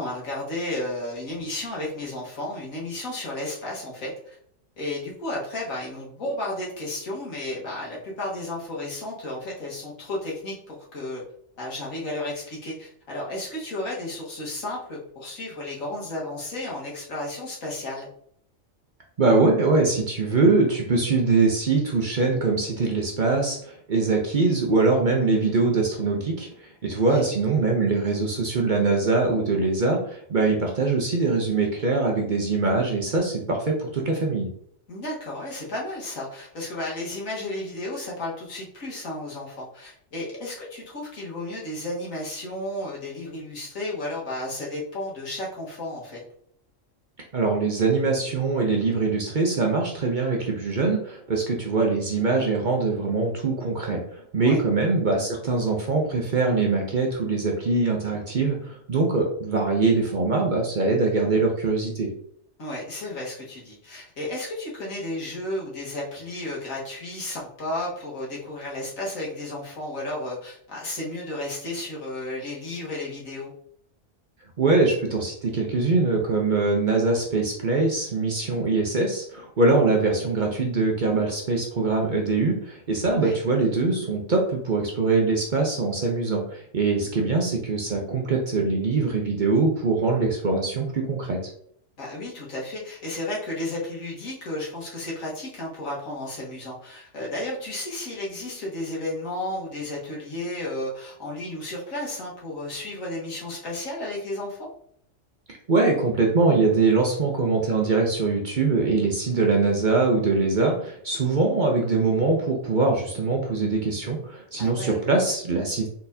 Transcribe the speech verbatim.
On a regardé, heu, une émission avec mes enfants, une émission sur l'espace, en fait et du coup après, bah, ils m'ont bombardé de questions mais bah, la plupart des infos récentes, en fait, elles sont trop techniques pour que, bah, j'arrive à leur expliquer. Alors, est-ce que tu aurais des sources simples pour suivre les grandes avancées en exploration spatiale? Bah ouais, ouais, si tu veux, tu peux suivre des sites ou chaînes comme Cité de l'espace, ESAKids ou alors même les vidéos d'Astrono Geek. Et tu vois, Ouais. sinon, même les réseaux sociaux de la NASA ou de l'E S A, bah, ils partagent aussi des résumés clairs avec des images et ça, c'est parfait pour toute la famille. D'accord, ouais, c'est pas mal ça. Parce que, bah, les images et les vidéos, ça parle tout de suite plus, hein, aux enfants. Et est-ce que tu trouves qu'il vaut mieux des animations, heu, des livres illustrés ou alors, bah, ça dépend de chaque enfant, en fait? Alors, les animations et les livres illustrés, ça marche très bien avec les plus jeunes parce que tu vois, les images, elles rendent vraiment tout concret. Mais Ouais. quand même, bah, certains enfants préfèrent les maquettes ou les applis interactives. Donc, euh, varier les formats, bah, ça aide à garder leur curiosité. Ouais, c'est vrai ce que tu dis. Et est-ce que tu connais des jeux ou des applis, heu, gratuits, sympas pour, heu, découvrir l'espace avec des enfants? Ou alors, heu, bah, c'est mieux de rester sur, heu, les livres et les vidéos? Ouais, je peux t'en citer quelques-unes, euh, comme euh, NASA Space Place, Mission I S S, ou alors la version gratuite de Kerbal Space Program E D U. Et ça, bah, tu Ouais. vois, les deux sont top pour explorer l'espace en s'amusant. Et ce qui est bien, c'est que ça complète les livres et vidéos pour rendre l'exploration plus concrète. Bah, oui, tout à fait et c'est vrai que les applis ludiques, heu, je pense que c'est pratique, hein, pour apprendre en s'amusant. Heu, d'ailleurs, tu sais s'il existe des événements ou des ateliers, heu, en ligne ou sur place, hein, pour, heu, suivre des missions spatiales avec les enfants? Ouais, complètement. Il y a des lancements commentés en direct sur YouTube et les sites de la NASA ou de l'E S A, souvent avec des moments pour pouvoir justement poser des questions. Ah Sinon, sur ouais. place, la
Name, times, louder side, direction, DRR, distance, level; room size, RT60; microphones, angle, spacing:
voice 1, 0.0-4.4 4.8-11.2 11.6-18.1 27.0-27.2 34.9-46.2 54.4-54.6 62.6-73.5 83.2-83.4 87.1-87.2 92.0-104.7 114.6-115.0, left 1 dB, 80° left, -4 dB, 1.9 m, -33 dB
voice 2, 19.2-34.5 47.3-62.1 74.6-91.5 105.7-115.9, right 3 dB, 45° right, 0 dB, 0.7 m, -23 dB
4.3 x 4.2 x 2.7 m, 0.65 s
omnidirectional pair, 1.4 m